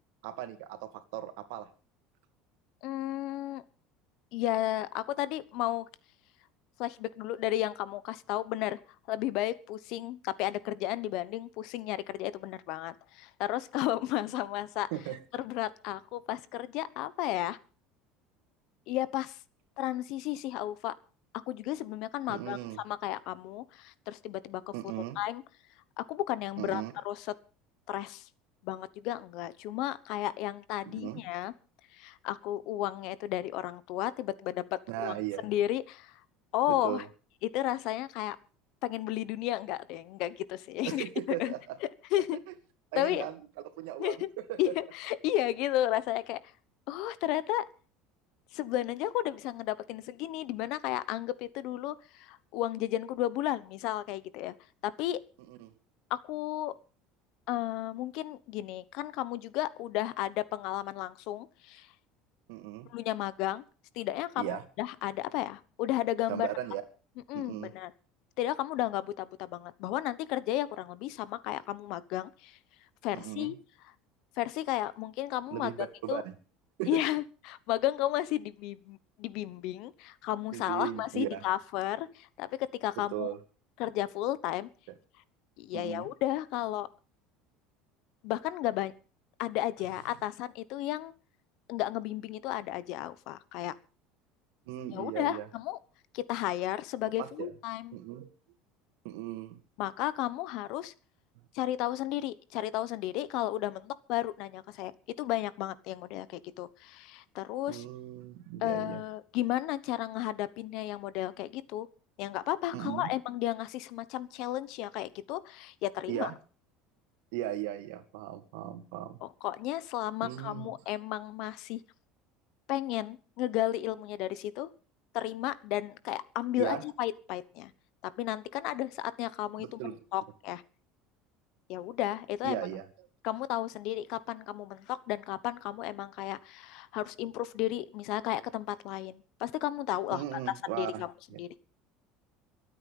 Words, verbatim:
Apa nih, Kak? Atau faktor apalah? Mmm, ya aku tadi mau flashback dulu dari yang kamu kasih tahu bener. Lebih baik pusing tapi ada kerjaan dibanding pusing nyari kerja itu bener banget. Terus kalau masa-masa terberat aku pas kerja apa ya? Iya pas transisi sih Aufa. Aku juga sebelumnya kan magang Mhm, sama kayak kamu, terus tiba-tiba ke full mhm, time. Aku bukan yang berat mhm, terus stres banget juga enggak. Cuma kayak yang mhm. tadinya aku uangnya itu dari orang tua, tiba-tiba dapat Nah, uang iya, sendiri. Oh, betul. itu rasanya kayak pengen beli dunia enggak deh, enggak gitu sih. Enggak gitu. Tapi Pengen kan kalau punya uang. iya, iya gitu rasanya kayak oh ternyata sebulan aja aku udah bisa ngedapetin segini, dimana kayak anggap itu dulu uang jajanku dua bulan misal kayak gitu ya. Tapi Mhm, aku eh, mungkin gini kan kamu juga udah ada pengalaman langsung mhm. dulunya magang, setidaknya kamu Iya, udah ada apa ya, udah ada gambaran gambaran lah. ya. Mm-mm, Mhm, benar, setidaknya kamu udah nggak buta-buta banget bahwa nanti kerja ya kurang lebih sama kayak kamu magang versi mhm. versi kayak mungkin kamu Lebih magang itu. berbeban. Iya, magang kamu masih dibim- dibimbing, kamu salah Bimbing, masih di iya, cover, tapi ketika kamu betul. kerja full time, ya ya Mhm, udah kalau bahkan nggak banyak ada aja atasan itu yang nggak ngebimbing itu ada aja Alfa. Kayak mmm, ya iya udah iya. kamu kita hire sebagai Lepas full ya? time, Mhm, mhm. maka kamu harus cari tahu sendiri, cari tahu sendiri kalau udah mentok baru nanya ke saya. Itu banyak banget yang model kayak gitu. Terus Mmm, iya iya. eh, gimana cara ngehadapinnya yang model kayak gitu? Ya nggak apa-apa kalau Mhm. emang dia ngasih semacam challenge ya kayak gitu, ya terima. Iya? Iya iya iya, paham paham paham. Pokoknya selama kamu Mmm, emang masih pengen ngegali ilmunya dari situ, terima dan kayak ambil aja iya, pahit-pahitnya. Tapi nanti kan ada saatnya kamu itu betul mentok betul. ya. Ya udah, itu Iya emang iya. kamu tahu sendiri kapan kamu mentok dan kapan kamu emang kayak harus improve diri, misalnya kayak ke tempat lain. Pasti kamu tahu lah Mhm, batasan diri wah, kamu iya. sendiri.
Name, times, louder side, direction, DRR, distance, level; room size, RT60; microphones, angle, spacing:
voice 1, 0.2-1.7 14.9-15.2 22.3-22.8 24.7-25.2 26.6-26.9 30.9-31.2 34.9-35.4 36.7-37.0 40.8-41.8 42.5-42.6 42.9-43.4 43.8-44.2 44.5-44.7 55.5-55.7 62.5-62.9 64.4-64.6 66.3-66.8 67.3-67.7 73.1-73.5 75.5-76.3 76.8-77.0 80.5-81.4 83.1-83.4 85.7-86.1 94.7-95.5 97.2-97.5 97.9-98.3 99.0-99.6 107.7-109.0 112.7-113.1 116.1-116.3 117.3-119.2 120.2-120.7 126.6-126.8 129.6-130.0 132.4-132.8 140.1-141.0 141.3-141.4, right 13 dB, 80° right, 9 dB, 2.4 m, -37 dB
voice 2, 2.8-3.6 4.3-5.9 6.8-8.8 9.1-14.9 15.4-17.6 18.9-19.4 19.8-20.9 21.5-22.6 22.8-24.7 25.2-25.4 26.0-27.3 27.9-28.2 28.6-31.5 31.9-35.1 35.4-36.1 36.5-37.0 37.4-38.4 38.8-41.5 41.8-42.4 43.0-43.3 44.0-44.3 44.6-46.4 46.9-47.6 48.5-54.5 54.8-55.2 56.1-56.7 57.5-61.9 62.9-63.6 63.9-66.5 67.3-67.9 68.4-72.6 73.0-73.5 74.4-76.2 76.9-83.3 83.8-84.7 85.6-86.9 88.2-88.9 89.4-91.1 91.7-93.7 94.9-95.8 96.1-98.0 99.8-100.9 101.5-107.8 108.6-111.9 112.2-116.3 119.2-121.8 122.7-124.7 125.1-127.7 128.0-130.6 131.7-132.6 133.2-140.4 140.8-141.1 141.4-141.6, left 14 dB, 55° left, 17 dB, 1.1 m, -33 dB
23.5 x 9.0 x 5.5 m, 0.37 s
cardioid pair, 170°, 0 cm